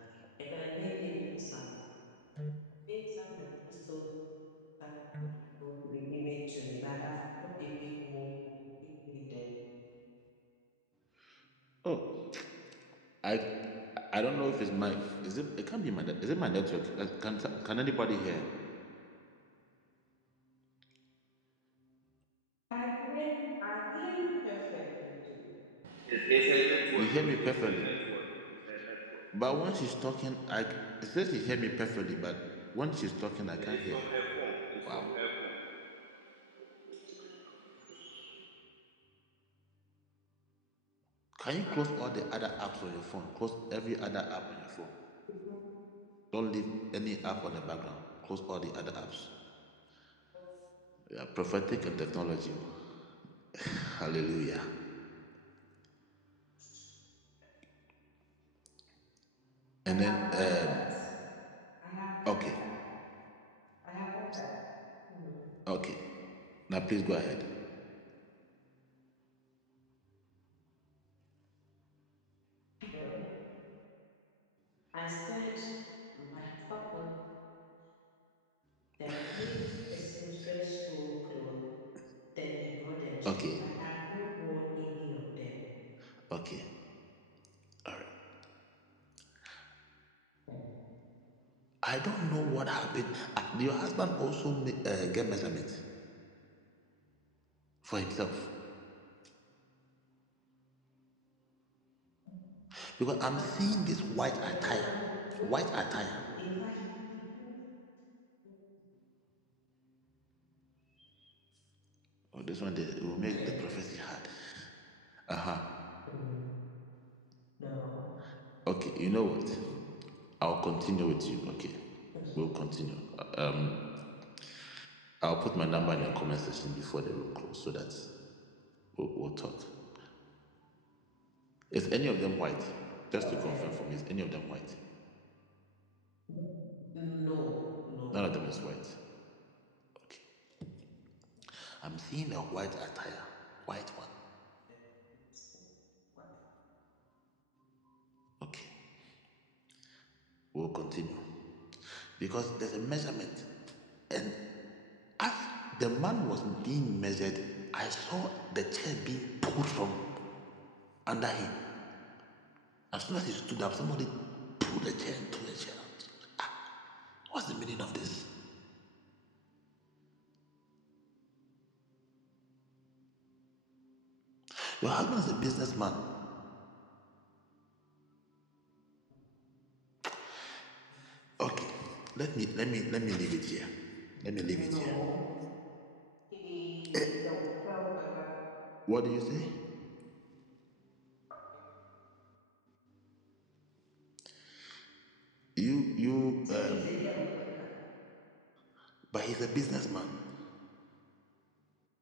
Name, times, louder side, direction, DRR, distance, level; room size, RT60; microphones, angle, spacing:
voice 1, 0.4-1.7 2.9-4.1 4.8-4.9 5.2-5.3 5.6-8.5 8.8-9.4 17.4-17.5 22.7-25.4 41.6-41.8 45.4-45.6 50.3-50.4 56.7-56.8 59.9-60.8 61.8-62.4 63.8-64.5 65.1-65.5 72.8-73.3 74.9-75.7 76.1-77.1 79.0-79.6 79.9-81.6 82.4-85.6 90.5-90.6 102.3-102.4 103.3-103.4 104.4-105.0 105.3-105.5 106.0-107.6 108.4-108.5 113.3-113.5 116.1-116.5 117.6-118.1 122.1-122.5 125.7-126.1 133.2-133.6 136.3-136.4 136.9-138.3 144.7-144.8 145.3-145.4 146.1-146.2 184.5-185.2 186.3-188.3 196.5-197.7, left 1 dB, 65° left, -7 dB, 1.4 m, -39 dB
voice 2, 14.1-15.0 15.2-18.5 27.0-27.9 29.3-30.7 31.0-32.3 32.7-34.0 34.9-35.0 41.4-44.9 46.3-46.7 46.9-48.0 48.2-49.3 51.1-52.6 53.5-54.7 59.9-60.8 62.3-62.5 65.7-65.9 66.7-67.4 79.1-80.1 83.2-83.6 86.3-86.6 87.8-88.0 89.4-89.6 91.8-95.8 97.9-98.5 102.7-104.9 105.4-106.2 112.3-114.7 115.3-115.6 118.7-119.6 120.4-121.7 122.4-122.9 123.3-123.8 124.4-124.9 125.2-128.1 129.0-129.5 131.7-132.5 133.1-134.6 138.1-138.9 140.6-140.7 141.5-143.3 143.7-144.1 148.5-148.7 150.5-151.2 151.8-153.3 154.1-154.3 155.2-155.5 155.8-157.3 157.7-160.0 161.1-161.5 162.9-164.1 164.6-165.9 166.4-166.5 167.3-168.2 174.5-176.0 180.0-180.6 181.4-181.8 182.2-183.7 184.2-185.0 186.9-187.1 188.9-189.5 194.5-194.8 195.6-196.8 197.1-197.3 199.1-200.1, right 1 dB, 5° right, 2 dB, 0.4 m, -35 dB
voice 3, 25.8-27.1 27.4-28.2 28.7-29.2 33.5-35.6 36.0-36.2 36.5-38.4, right 4 dB, 70° right, 0 dB, 0.5 m, -35 dB
5.4 x 4.6 x 5.1 m, 2.6 s
supercardioid pair, 160°, 0 cm